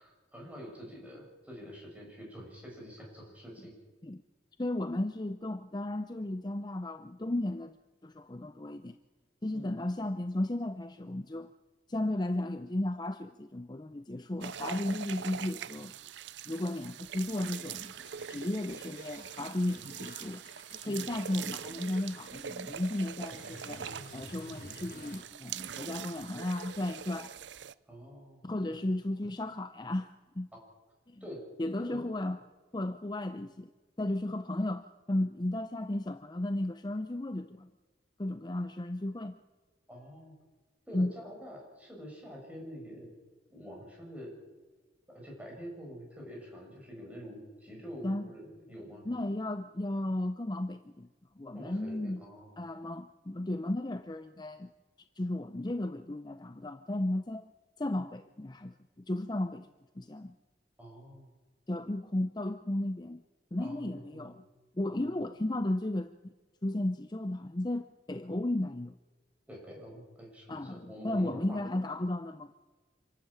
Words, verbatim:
很少有自己的自己的时间去做一些自己想做的事情。嗯，所以我们是冬当然就是加拿大吧，我们冬天的就是活动多一点。其实等到夏天，从现在开始，我们就相对来讲，有些像滑雪这种活动就结束了。滑冰陆陆续续和如果你要是不做这种职业的训练，滑冰也是结束了。所以夏天我们还能相对好一点。我们今年夏天就是呃周末你去呃国家公园啊转一转，哦，或者是出去烧烤呀，哦，对，也都是户外或户外的一些。再就是和朋友，嗯，一到夏天，小朋友的那个生日聚会就多了，各种各样的生日聚会。哦，那个加拿大是不是夏天那个晚上的，而且白天会不会特别长？就是有那种极昼或者有吗？那要要更往北一点。我更往北一点们哦。啊蒙对蒙特利尔这儿应该就是我们这个纬度应该达不到，但是它再再往北应该还可以，就是再往北就会出现了，哦叫玉空到玉空那边，可能那也没哦有。我因为我听到的这个出现极昼的，好像在北欧应该有对，北欧北是是，啊，我们我但我们应该还们达不到那么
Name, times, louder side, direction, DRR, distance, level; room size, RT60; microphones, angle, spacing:
voice 1, 0.0-3.7 9.5-9.8 20.8-21.1 27.9-28.4 28.7-28.8 31.2-31.4 31.8-32.0 39.9-40.3 40.9-43.1 43.5-44.3 45.1-49.1 51.5-52.5 60.8-61.3 63.6-64.2 64.9-65.2 69.5-71.6, equal, 10° right, -2 dB, 7.3 m, -46 dB
voice 2, 4.6-7.8 8.0-9.0 9.4-11.5 11.9-15.9 16.5-17.9 18.3-20.4 20.9-23.8 24.1-27.3 28.4-30.5 31.1-31.2 31.6-32.4 32.7-33.7 34.0-37.7 38.2-39.4 40.9-41.1 48.0-48.3 49.1-51.1 51.4-52.2 52.6-54.7 55.2-57.5 57.8-58.7 59.1-60.3 61.7-63.2 63.5-64.4 64.8-66.1 66.6-68.9 70.5-72.5, left 1 dB, 25° left, 10 dB, 0.6 m, -34 dB
sound 1, 14.4-27.7, right 8 dB, 75° right, 0.6 m, -43 dB
sound 2, 17.2-25.2, left 2 dB, 55° left, 3.5 m, -52 dB
26.5 x 12.5 x 9.0 m, 1.3 s
head